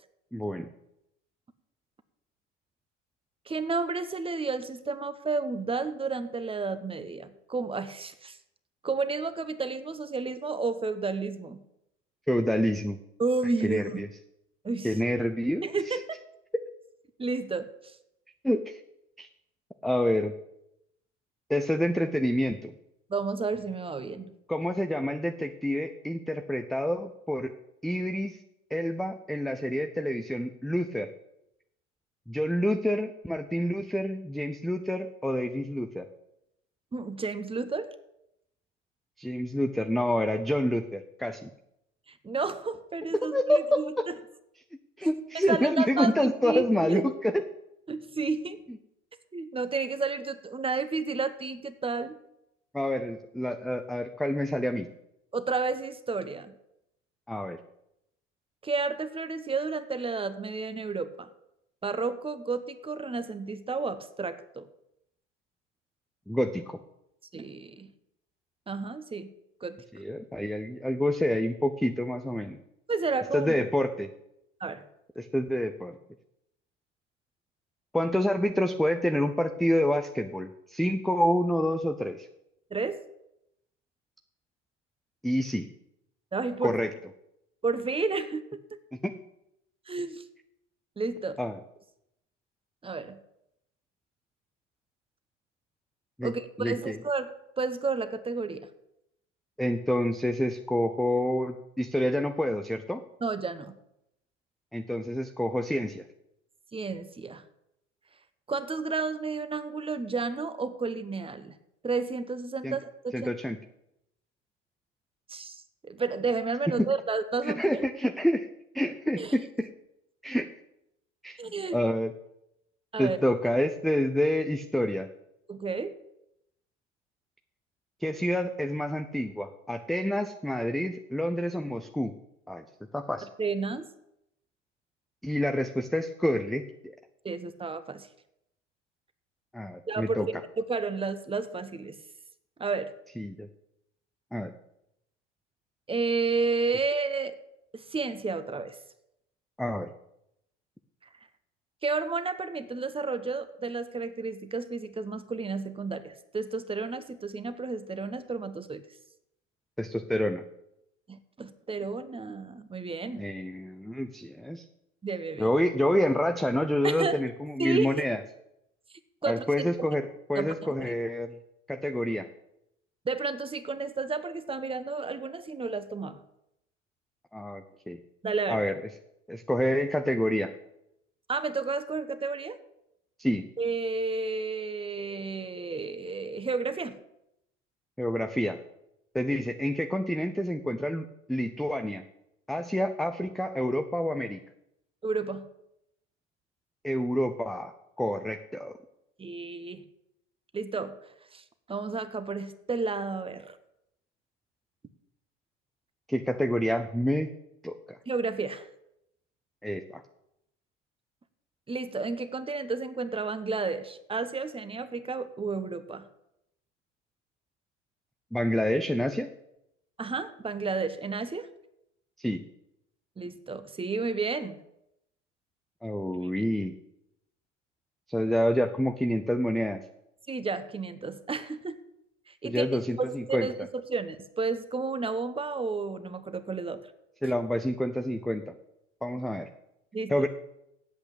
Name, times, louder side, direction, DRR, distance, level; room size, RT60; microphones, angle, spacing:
voice 1, 0.3-0.7 12.3-13.0 13.6-14.1 14.8-16.0 18.4-18.8 19.2-19.3 19.8-20.3 21.5-22.7 24.5-27.5 27.8-28.4 28.7-31.1 32.3-36.1 39.2-41.5 43.3-43.8 45.0-47.4 52.7-54.9 57.3-57.6 66.3-66.8 69.9-72.6 73.3-74.1 75.2-76.0 77.9-82.3 85.2-85.7 86.6-86.9 89.0-89.1 91.4-91.6 96.2-96.3 96.6-97.0 99.6-103.0 104.7-106.0 112.6-112.8 113.1-113.6 117.4-118.5 118.7-119.7 120.2-120.5 121.2-121.4 121.7-122.1 123.0-125.1 128.0-132.1 132.5-132.6 132.9-133.3 135.2-136.9 139.5-140.3 143.2-143.5 144.3-144.5 149.6-149.9 159.8-160.4 163.2-164.6 165.4-168.2 169.2-171.4 171.7-172.3 177.3-178.0 178.5-178.7 179.3-180.5 183.2-183.4 188.0-188.6 189.1-192.0 192.5-194.4 196.8-197.7 198.0-198.8 206.1-207.3 207.6-208.0 209.6-210.0 218.3-219.3 222.2-222.4 225.8-226.7 228.1-229.8 232.4-233.5 237.2-238.5 239.0-239.5 240.1-240.3, equal, ahead, 7 dB, 0.6 m, -28 dB
voice 2, 3.5-8.4 8.8-11.6 13.2-14.0 14.6-15.0 15.6-16.0 17.2-18.0 23.1-24.3 36.9-37.9 42.1-44.1 45.5-47.1 47.9-48.6 49.3-52.2 55.3-56.5 58.6-61.3 61.8-64.7 67.3-67.9 68.7-69.3 69.6-69.8 72.9-73.7 74.6-74.8 82.7-83.0 86.3-86.8 87.6-88.6 89.9-90.2 91.0-91.4 92.8-93.2 96.2-97.3 97.6-98.7 103.2-103.8 106.7-107.4 108.5-111.5 111.8-113.3 115.3-117.8 119.2-119.3 121.4-121.8 122.9-123.2 125.5-126.0 133.4-133.9 137.2-138.1 139.9-140.3 140.6-142.0 142.6-142.9 145.9-147.4 147.7-148.8 151.8-158.8 161.1-163.3 165.0-165.5 166.8-167.2 167.6-168.1 169.2-169.9 170.4-170.9 173.0-176.2 178.2-178.6 181.3-182.6 183.6-187.0 195.0-195.5 199.2-199.8 200.5-201.0 201.3-203.6 208.1-208.7 211.7-216.1 220.0-221.5 223.2-224.6 226.2-226.4 230.3-231.8 232.3-233.5 233.9-236.9 239.9-240.1, right 4 dB, 15° right, 11 dB, 1.1 m, -31 dB
8.5 x 7.9 x 8.6 m, 0.81 s
hypercardioid pair, 80°, 36 cm